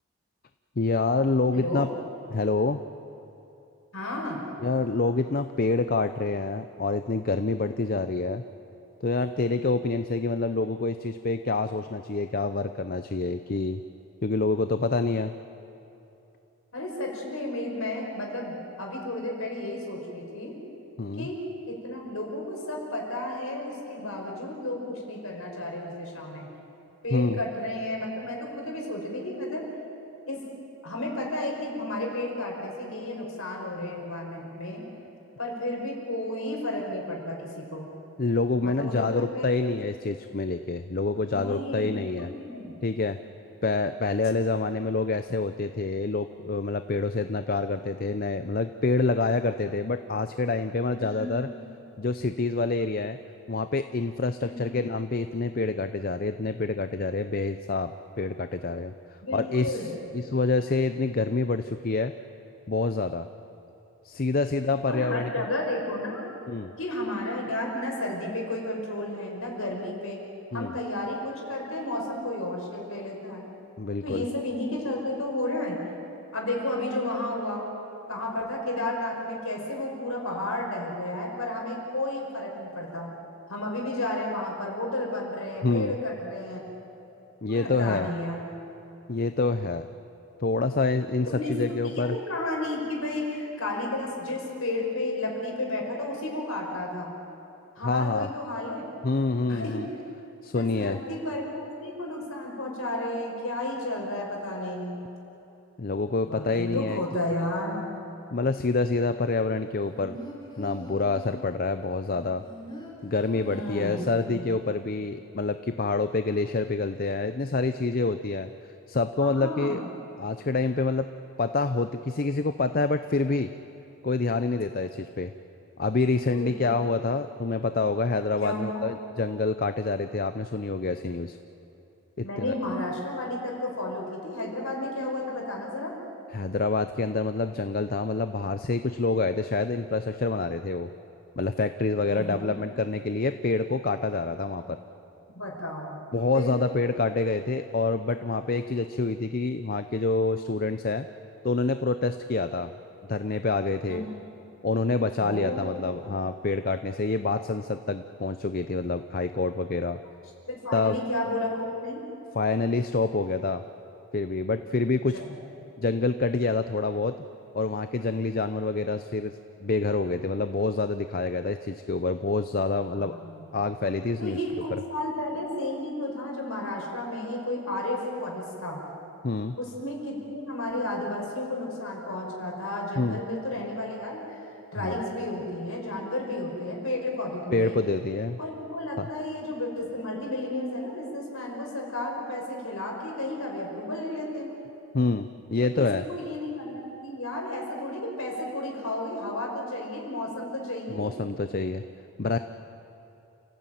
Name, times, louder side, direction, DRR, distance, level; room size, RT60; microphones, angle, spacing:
voice 1, 0.8-1.9 2.3-2.8 4.6-8.4 9.0-13.8 14.2-15.3 21.0-21.3 27.1-27.4 38.2-42.3 42.8-43.2 43.6-51.5 52.0-53.2 53.5-58.9 59.3-59.8 60.1-62.1 62.7-63.2 64.0-65.3 66.5-66.7 70.5-70.8 73.8-74.3 85.6-85.9 87.4-88.1 89.1-89.9 90.4-92.1 97.8-98.3 99.0-99.9 100.4-101.0 105.8-107.0 108.3-110.2 110.6-112.4 113.0-118.5 118.9-119.8 120.2-121.1 121.4-123.5 124.0-125.3 125.8-131.4 132.2-132.5 136.3-140.9 141.4-144.8 146.1-151.1 151.4-152.7 153.1-154.0 154.6-160.0 160.7-161.0 162.4-163.6 164.1-165.2 165.8-167.2 167.5-169.3 169.6-173.1 173.5-174.4 179.2-179.6 183.0-183.2 184.7-185.0 187.5-188.4 189.0-189.1 194.9-196.0 200.9-201.8 202.2-202.4, left 3 dB, 40° left, 10 dB, 0.6 m, -27 dB
voice 2, 1.5-1.8 3.9-4.4 16.7-20.5 21.2-21.4 21.7-26.5 27.0-29.7 30.3-30.4 30.8-34.8 35.4-37.9 38.6-39.8 41.3-42.7 51.0-51.6 54.4-54.7 59.2-59.9 64.9-66.2 66.8-70.2 70.5-73.5 74.0-75.8 76.3-77.7 78.1-83.1 83.5-86.6 87.5-88.4 91.3-97.1 97.8-98.8 99.4-99.8 100.5-105.0 106.3-107.9 113.5-114.5 119.2-119.8 126.2-126.8 128.4-128.9 132.2-135.9 142.1-142.6 144.5-144.6 145.3-146.0 146.3-146.5 153.9-154.2 155.2-155.7 156.0-156.2 160.5-162.0 165.1-165.4 172.9-173.4 174.2-178.8 179.6-184.4 184.7-187.8 188.4-194.5 195.6-201.1, left 1 dB, 75° left, 0 dB, 5.5 m, -32 dB
sound 1, 109.6-111.5 112.1-114.5 114.8-114.9, equal, 20° left, 4.2 m, -42 dB
29.0 x 15.5 x 9.2 m, 3.0 s
head